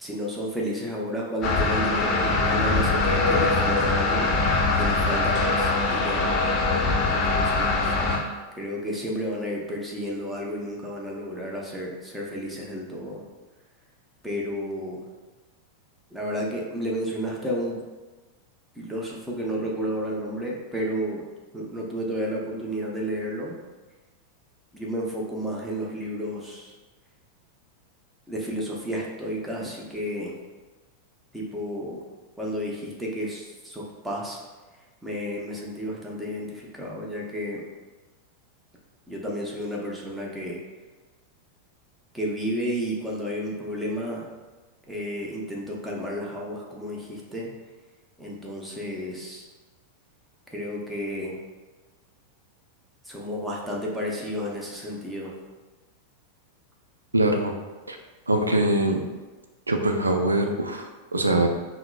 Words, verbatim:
Si no son felices ahora cuando tienen dinero, van a necesitar que les falta algo, que les falta paz. Creo que siempre van a ir persiguiendo algo y nunca van a lograr hacer, ser felices del todo. Pero la verdad que le mencionaste a un filósofo que no recuerdo ahora el nombre, pero no tuve todavía la oportunidad de leerlo. Yo me enfoco más en los libros de filosofía estoica, así que tipo cuando dijiste que sos paz me, me sentí bastante identificado, ya que yo también soy una persona que, que vive y cuando hay un problema eh, intento calmar las aguas, como dijiste. Entonces creo que somos bastante parecidos en ese sentido. Claro, aunque Schopenhauer, uf, o sea,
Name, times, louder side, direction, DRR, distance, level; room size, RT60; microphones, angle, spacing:
voice 1, 0.0-4.4 4.6-6.4 7.1-8.0 8.6-13.2 14.2-15.0 16.1-17.8 18.7-21.2 21.5-23.6 24.7-26.7 28.3-30.3 31.3-32.0 32.4-34.4 35.0-37.6 39.1-40.6 42.1-44.3 44.9-47.5 48.2-49.5 50.5-51.4 53.0-55.4, equal, 5° right, -4 dB, 0.7 m, -32 dB
sound 1, 1.4-8.2, left 3 dB, 30° left, 0.6 m, -22 dB
voice 2, 57.1-57.5 57.9-58.0 58.3-59.0 59.7-61.5, right 1 dB, 80° right, 4 dB, 0.4 m, -23 dB
5.7 x 2.0 x 2.3 m, 1.2 s
figure-of-eight pair, 90°, 0 cm